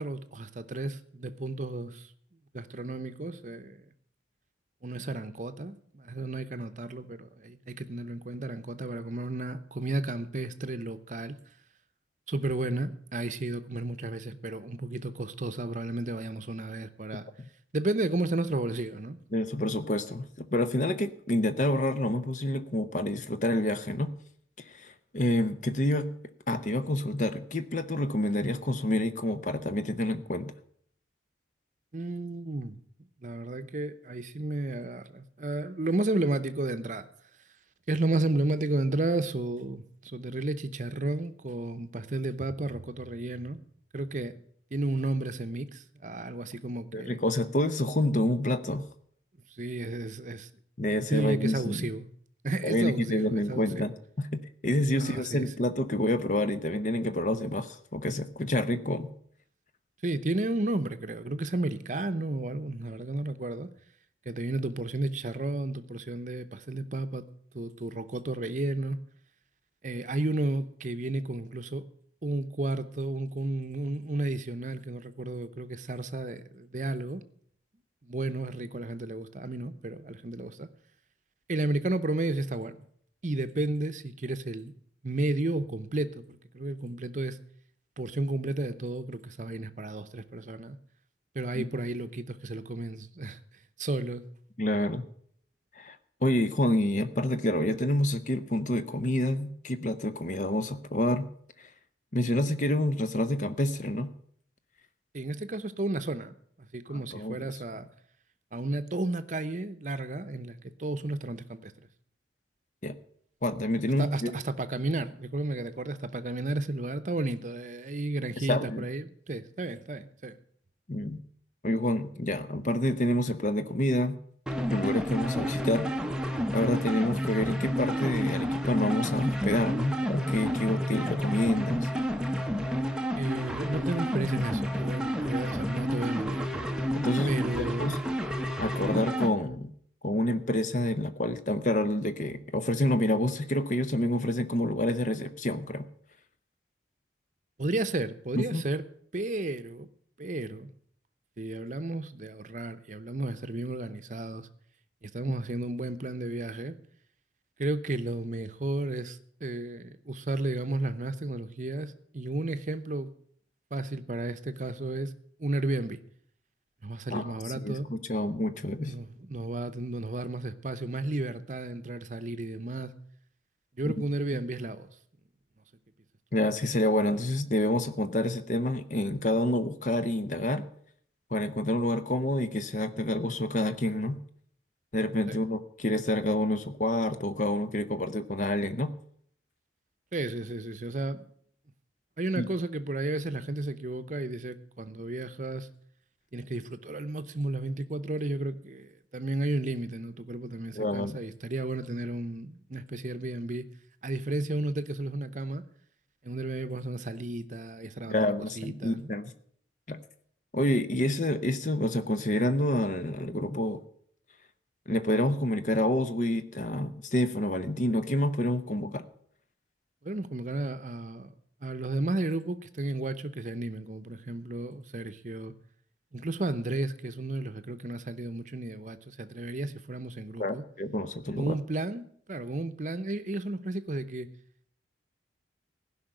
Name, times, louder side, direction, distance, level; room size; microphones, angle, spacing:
voice 1, 0.0-2.1 2.5-3.8 4.8-11.4 12.3-17.3 17.7-19.2 31.9-32.8 33.2-37.1 37.9-43.6 43.9-44.3 44.7-47.2 49.5-50.5 51.1-52.1 52.4-53.9 54.9-55.5 60.0-63.7 64.3-67.3 67.5-69.0 69.8-71.8 72.2-77.2 78.0-80.7 81.5-82.8 83.2-84.7 85.0-87.4 88.0-90.8 91.3-93.4 93.8-94.3 105.1-107.9 108.5-111.7 114.0-120.4 133.2-136.4 137.2-137.9 138.9-139.0 147.6-148.8 149.1-149.9 150.2-150.7 151.4-154.5 155.0-156.8 157.6-163.1 163.7-165.1 165.4-166.0 166.8-167.9 168.9-172.9 173.8-174.9 185.3-185.4 190.1-191.3 192.2-195.7 196.3-203.7 204.0-205.6 206.2-209.1 220.0-221.3 221.6-225.5 226.1-230.6 231.4-234.3, right 2 dB, 45° right, 0.7 m, -33 dB
voice 2, 19.3-24.1 24.7-26.1 26.5-30.5 46.9-48.8 50.8-51.9 52.6-59.1 91.5-91.6 94.6-95.0 95.8-96.0 96.2-101.3 102.1-104.1 106.9-107.5 112.8-113.0 113.4-114.3 118.4-118.9 120.9-121.2 121.6-124.2 124.7-125.9 126.5-131.9 136.9-138.0 138.6-139.7 140.0-145.9 148.4-148.6 167.1-168.9 176.3-180.6 181.3-184.2 184.9-188.9 192.4-192.5 200.7-201.2 208.0-209.3 209.9-210.0 210.5-213.8 214.9-219.1 230.4-231.5, left 1 dB, 45° left, 0.8 m, -28 dB
sound 1, 124.5-139.3, equal, 5° right, 0.7 m, -30 dB
15.5 x 5.7 x 8.9 m
head